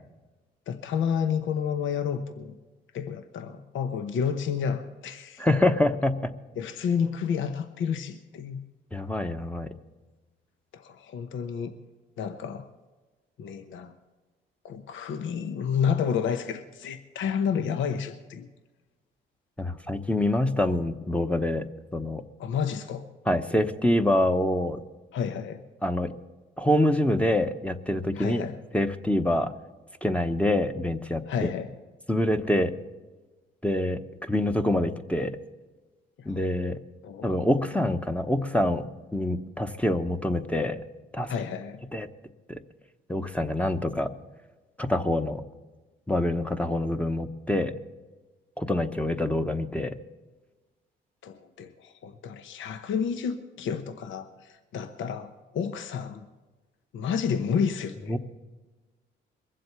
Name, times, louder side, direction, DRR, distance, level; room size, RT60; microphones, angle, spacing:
voice 1, 0.7-2.5 2.9-5.5 6.6-8.6 10.7-11.7 12.2-12.7 13.4-13.9 14.6-18.5 22.4-23.1 25.1-25.6 28.1-28.6 31.3-31.7 36.2-36.6 37.0-37.3 41.3-41.8 51.2-56.3 56.9-58.2, left 7 dB, 75° left, 9 dB, 0.9 m, -30 dB
voice 2, 5.4-6.1 8.9-9.7 19.6-21.7 21.9-22.2 23.3-24.8 25.8-26.1 26.6-28.5 28.7-29.5 30.0-31.5 32.1-32.7 33.6-35.3 36.3-36.8 37.2-38.8 39.1-40.8 41.1-41.3 41.9-42.1 42.5-42.6 43.1-44.1 44.8-45.4 46.1-47.7 48.6-50.0 58.1-58.2, left 1 dB, 5° left, 8 dB, 0.9 m, -25 dB
22.0 x 7.7 x 6.9 m, 1.2 s
cardioid pair, 90°, 20 cm